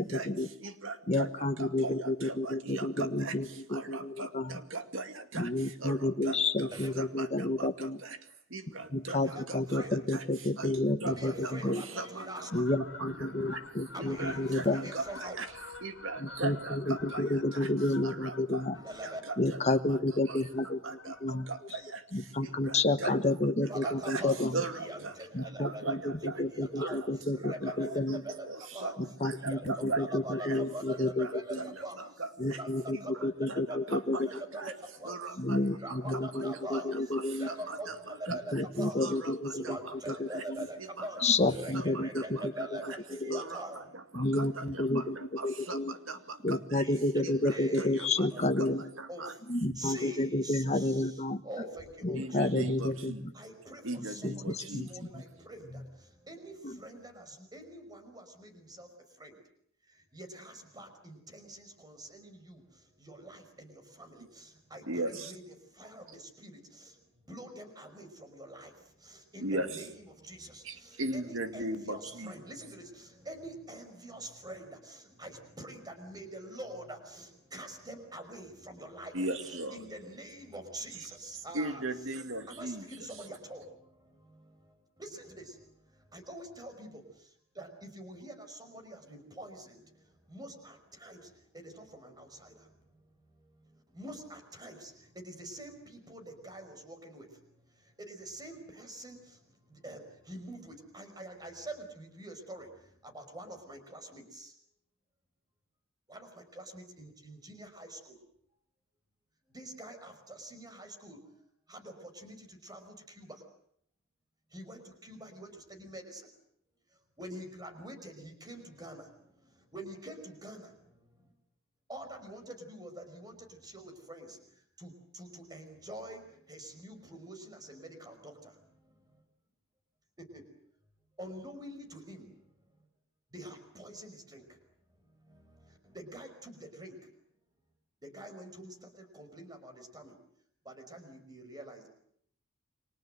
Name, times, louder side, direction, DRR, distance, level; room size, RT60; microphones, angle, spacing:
voice 1, 0.0-0.5 1.1-4.6 5.3-8.0 8.9-11.8 12.5-14.9 16.2-18.8 19.4-20.8 21.2-21.5 22.1-24.6 25.3-28.2 29.2-31.6 32.4-34.3 35.4-37.5 38.3-39.8 40.1-40.7 41.2-42.5 43.2-43.4 44.1-45.9 46.4-48.9 49.5-51.4 52.0-53.2 54.2-54.3 54.7-54.9 55.1-55.2 55.7-55.8 56.6-56.8, left 2 dB, 35° left, 8 dB, 1.2 m, -30 dB
voice 2, 0.6-8.2 8.5-12.7 13.0-13.6 14.0-15.5 15.8-17.7 18.0-18.6 19.0-23.1 23.6-26.4 26.8-30.6 31.0-32.6 32.9-34.7 35.0-38.6 39.0-40.4 40.8-41.1 41.7-43.0 43.3-46.8 47.2-49.4 52.1-53.2 53.8-54.9 64.9-65.3 66.1-66.2 69.4-69.9 70.6-72.3 79.1-79.8 81.0-81.1 81.3-83.3, right 3 dB, 75° right, 8 dB, 2.4 m, -39 dB
voice 3, 9.2-9.9 11.1-12.5 13.9-15.3 18.7-19.2 23.7-24.4 24.7-26.0 26.3-27.9 28.2-28.9 29.3-33.3 33.7-39.0 39.5-43.8 46.8-48.5 49.1-49.4 49.8-51.2 51.5-52.6 53.7-59.4 59.9-67.0 67.3-79.2 79.7-81.8 82.5-93.0 93.4-104.5 106.1-108.2 109.5-111.2 111.7-113.4 114.5-116.3 117.2-121.3 121.9-129.0 130.2-130.4 131.2-132.4 133.3-134.6 135.2-137.0 138.0-140.2 140.7-141.9, right 1 dB, 20° right, 6 dB, 5.3 m, -45 dB
Fowl, 12.5-23.3 23.7-23.9 24.7-25.2 25.5-25.6 25.8-25.9 26.2-26.3 26.7-26.8 27.8-27.9 28.5-28.6, left 4 dB, 65° left, 2.9 m, -50 dB
30.0 x 24.0 x 7.9 m, 0.68 s
head